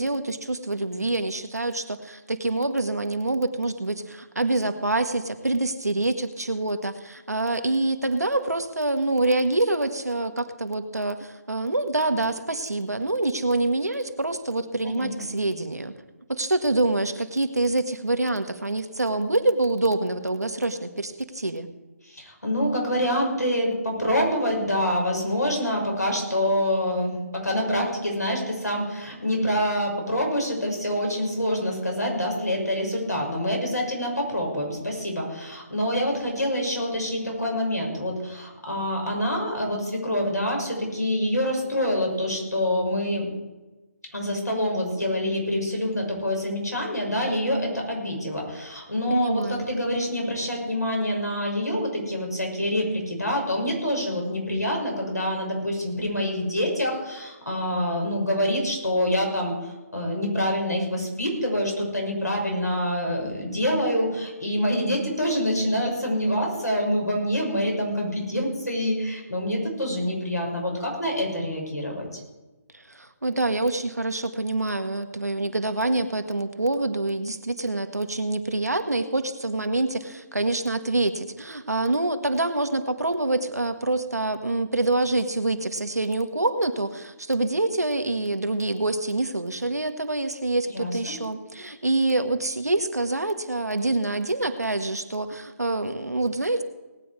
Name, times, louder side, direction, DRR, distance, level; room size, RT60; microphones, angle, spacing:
voice 1, 0.0-15.9 16.3-21.7 49.1-49.7 72.7-96.6, right 2 dB, 80° right, 8 dB, 1.5 m, -26 dB
voice 2, 14.8-15.3 22.0-43.3 44.1-72.2 90.7-91.2, equal, 90° left, 0 dB, 6.1 m, -26 dB
19.0 x 9.2 x 4.9 m, 1.1 s
figure-of-eight pair, 140°, 9 cm